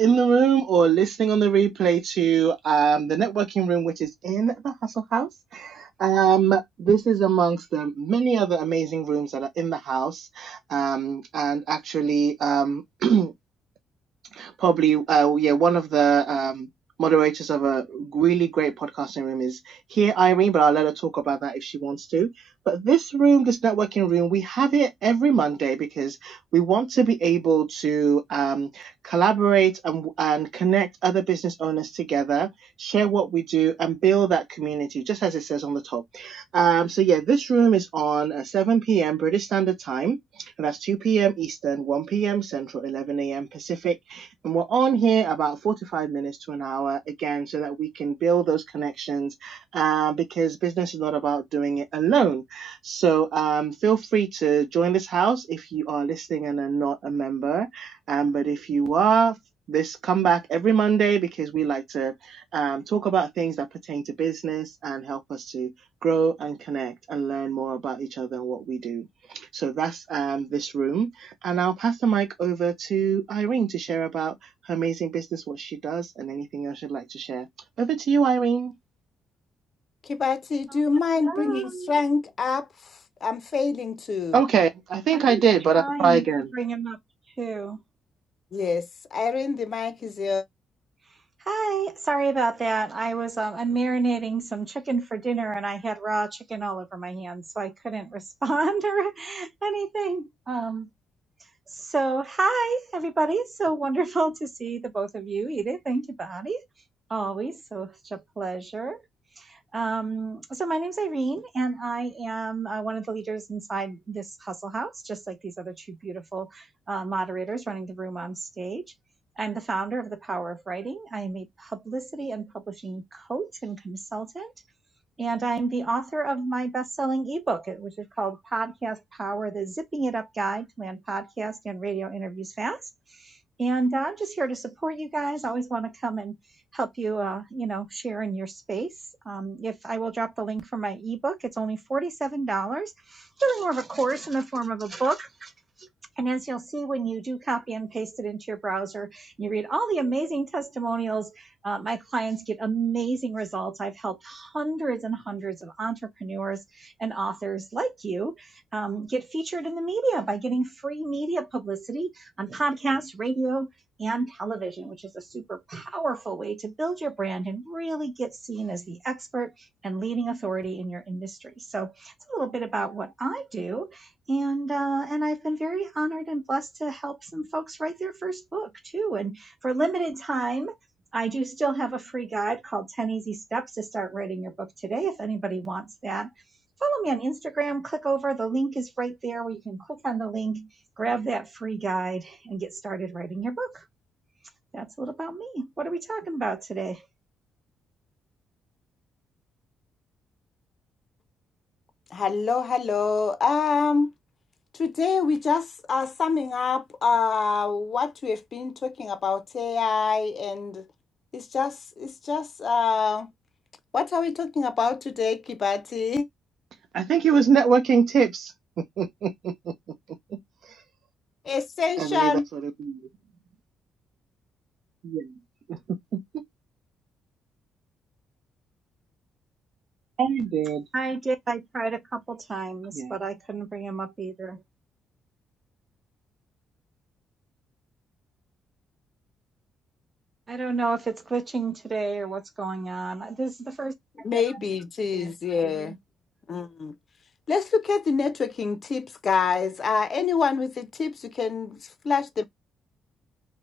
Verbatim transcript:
in the room or listening on the replay to um, the networking room, which is in the Hustle House. Um, this is amongst the many other amazing rooms that are in the house, um, and actually um, probably uh, yeah one of the um, moderators of a really great podcasting room is here, Irene, but I'll let her talk about that if she wants to. But this room, this networking room, we have it every Monday because we want to be able to um, collaborate and, and connect other business owners together, share what we do, and build that community, just as it says on the top. Um, so yeah, this room is on uh, seven p.m. British Standard Time, and that's two p.m. Eastern, one p.m. Central, eleven a.m. Pacific. And we're on here about forty-five minutes to an hour, again, so that we can build those connections, uh, because business is not about doing it alone. So um, feel free to join this house if you are listening and are not a member. Um, but if you are, this come back every Monday because we like to um, talk about things that pertain to business and help us to grow and connect and learn more about each other and what we do. So that's um, this room. And I'll pass the mic over to Irene to share about her amazing business, what she does, and anything else she'd like to share. Over to you, Irene. Kibati, do you mind bringing Frank up? I'm failing to. Okay, I think I, I did, but I'll try again. Bring him up too. Yes, Irene, the mic is yours. Hi, sorry about that. I was um, I'm marinating some chicken for dinner, and I had raw chicken all over my hands, so I couldn't respond or anything. Um, so hi, everybody. So wonderful to see the both of you, Edith and Kibati. Always such a pleasure. Um, so my name's Irene, and I am uh, one of the leaders inside this Hustle House, just like these other two beautiful uh, moderators running the room on stage. I'm the founder of The Power of Writing. I am a publicity and publishing coach and consultant, and I'm the author of my best-selling ebook, which is called Podcast Power, the Zipping It Up Guide to Land Podcast and Radio Interviews Fast. And uh, I'm just here to support you guys. I always want to come and help you, uh, you know, share in your space. Um, if I will drop the link for my ebook, it's only forty-seven dollars. Really more of a course in the form of a book. And as you'll see when you do copy and paste it into your browser, you read all the amazing testimonials. Uh, my clients get amazing results. I've helped hundreds and hundreds of entrepreneurs and authors like you um, get featured in the media by getting free media publicity on podcasts, radio, and television, which is a super powerful way to build your brand and really get seen as the expert and leading authority in your industry. So it's a little bit about what I do. And uh, and I've been very honored and blessed to help some folks write their first book too. And for a limited time, I do still have a free guide called ten Easy Steps to Start Writing Your Book Today, if anybody wants that. Follow me on Instagram, click over, the link is right there where you can click on the link, grab that free guide, and get started writing your book. That's a little about me. What are we talking about today? Hello, hello. Um, today we just are summing up uh, what we have been talking about A I, and it's just, it's just, uh, what are we talking about today, Kibati? I think it was networking tips. Essential. Yeah. I did. I did. I tried a couple times, yeah. But I couldn't bring him up either. I don't know if it's glitching today or what's going on. This is the first. Maybe it is, yeah. Mm. Let's look at the networking tips, guys. Uh, anyone with the tips, you can flash them.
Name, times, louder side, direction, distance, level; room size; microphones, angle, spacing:
voice 1, 0.0-13.3 14.3-16.7 17.0-22.3 22.7-32.5 32.8-59.4 59.7-65.7 66.0-74.4 74.6-77.5 77.8-78.7 84.3-86.5 216.9-218.5 218.8-219.7 220.3-220.4 222.0-223.0 225.0-225.3 225.7-226.4 230.2-230.8 232.9-233.2, right 7 dB, 65° right, 0.4 m, -23 dB
voice 2, 80.0-82.7 83.2-84.4 88.5-90.4 202.1-204.1 204.8-210.8 211.3-213.3 213.9-216.3 221.5-222.4 244.2-246.0 246.5-246.9 247.5-252.4, left 5 dB, 45° left, 0.4 m, -26 dB
voice 3, 81.2-81.9 85.1-85.4 85.7-86.3 86.5-87.0 87.4-87.8 91.5-100.9 101.7-106.7 107.1-109.0 109.4-118.9 119.4-124.5 125.2-132.8 133.1-136.4 136.7-139.0 139.2-145.5 145.8-145.9 146.2-163.7 164.0-180.8 181.1-186.3 186.8-190.7 191.0-193.8 194.7-197.0 230.9-234.6 240.5-243.9 244.3-244.6 245.1-245.3 245.6-246.0, right 3 dB, 30° right, 0.7 m, -30 dB
2.4 x 2.0 x 2.9 m
cardioid pair, 90°, 0 cm